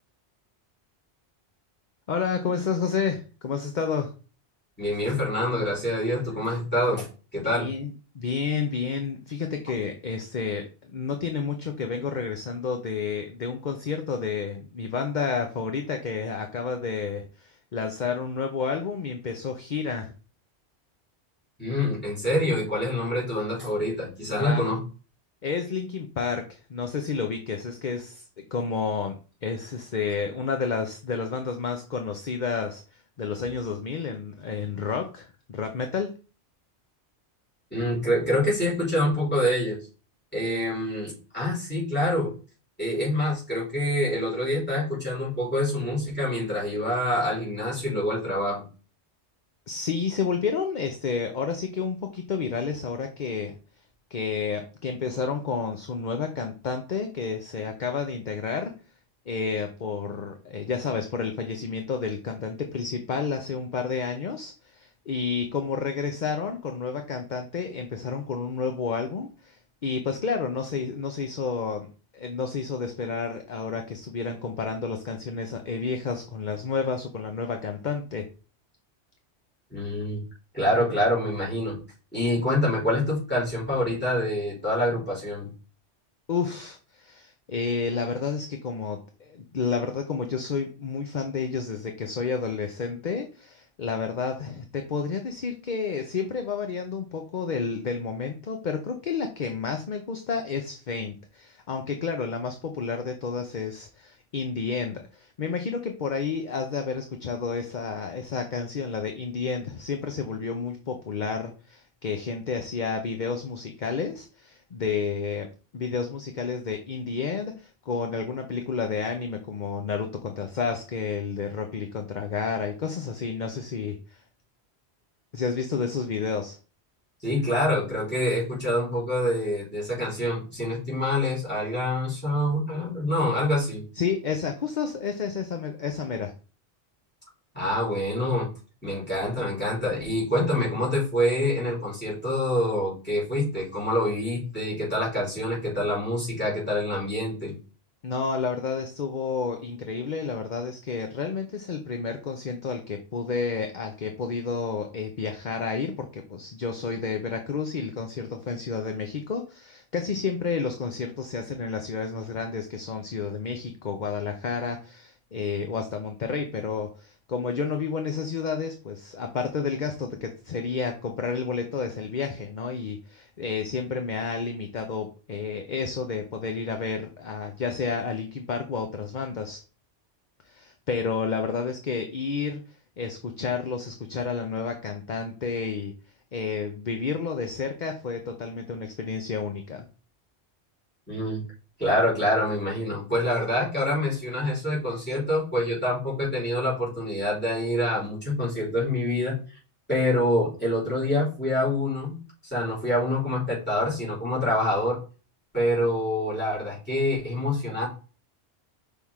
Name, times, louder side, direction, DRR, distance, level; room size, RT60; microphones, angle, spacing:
voice 1, 2.1-4.1 7.5-20.1 24.3-24.6 25.4-36.1 49.7-53.5 54.1-58.7 59.3-71.9 72.1-78.3 86.3-115.5 115.7-124.2 125.3-126.6 134.0-136.3 148.0-179.6 180.5-182.6 183.0-185.9 186.3-189.9, left 5 dB, 45° left, 5 dB, 0.8 m, -30 dB
voice 2, 4.8-7.1 7.3-7.7 9.7-9.8 21.6-24.8 37.7-39.8 40.3-42.3 42.8-48.6 79.7-80.2 80.5-81.8 82.1-85.5 127.2-133.8 137.5-138.5 138.8-147.5 191.1-191.4 191.8-199.4 199.9-202.2 202.4-205.0 205.5-207.9, left 1 dB, 10° left, -5 dB, 3.7 m, -26 dB
5.8 x 3.6 x 4.7 m, 0.35 s
omnidirectional pair, 1.2 m